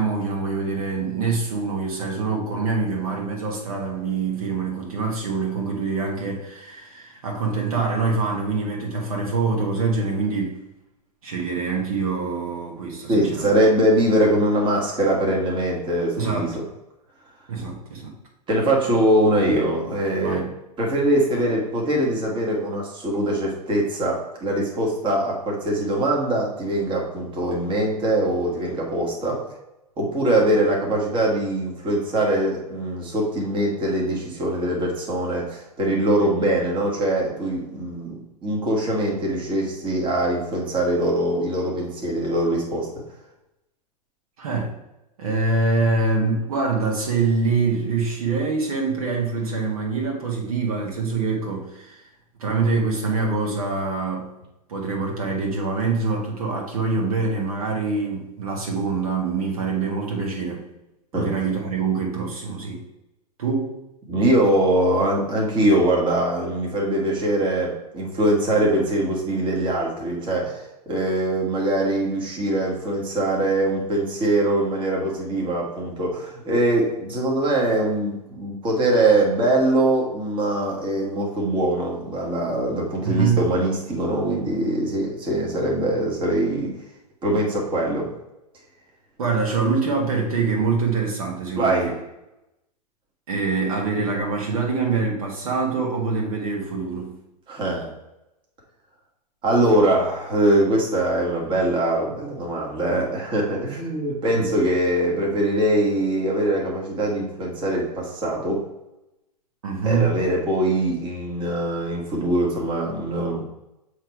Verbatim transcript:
Io non voglio vedere nessuno, voglio stare solo con mio amico e magari in mezzo alla strada mi firmano in continuazione, comunque tu devi anche accontentare noi fan, quindi mettiti a fare foto, cose del genere, quindi sceglierei anch'io questo, Sì, sinceramente. sarebbe vivere con una maschera perennemente sul Esatto, viso. esatto, esatto. Te ne faccio una io. Vai. Eh, preferiresti avere il potere di sapere con assoluta certezza la risposta a qualsiasi domanda ti venga appunto in mente o ti venga posta, oppure avere la capacità di influenzare mh, sottilmente le decisioni delle persone per il loro bene, no? Cioè tu mh, inconsciamente riusciresti a influenzare i loro, i loro pensieri, le loro risposte. Eh, ehm, guarda, se li riuscirei sempre a influenzare in maniera positiva, nel senso che ecco, tramite questa mia cosa potrei portare dei giovamenti, soprattutto a chi voglio bene, magari la seconda mi farebbe molto piacere poter aiutare comunque il prossimo, sì. Tu? Io, an- anch'io, guarda, mi farebbe piacere influenzare i pensieri positivi degli altri, cioè eh, magari riuscire a influenzare un pensiero in maniera positiva, appunto. E secondo me è un un potere bello, ma è molto buono dalla- dal punto di vista Mhm. umanistico, no? Quindi sì, sì, sarebbe, sarei propenso a quello. Guarda, c'ho l'ultima per te che è molto interessante secondo Vai. me. Eh, avere la capacità di cambiare il passato o poter vedere il futuro? Eh. Allora, eh, questa è una bella, bella domanda, eh. Penso che preferirei avere la capacità di influenzare il passato per Mhm. avere poi in, eh, in futuro, insomma, un-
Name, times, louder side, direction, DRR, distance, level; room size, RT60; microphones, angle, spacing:
voice 1, 0.0-10.6 11.2-13.5 16.2-16.6 17.5-18.1 20.2-20.5 44.4-44.7 45.2-52.1 52.4-54.3 54.7-60.6 61.1-62.8 63.4-63.8 83.0-83.4 89.2-92.0 93.3-97.1 104.3-104.5 109.6-110.1, right 4 dB, 60° right, -1 dB, 1.7 m, -25 dB
voice 2, 13.1-16.5 18.5-20.4 20.8-29.4 30.0-42.9 61.1-61.3 64.1-86.7 87.2-88.1 91.6-91.9 97.5-97.9 99.4-108.6 109.8-113.4, right 1 dB, 25° right, -2 dB, 1.8 m, -22 dB
7.5 x 3.3 x 4.8 m, 0.91 s
figure-of-eight pair, 105°, 21 cm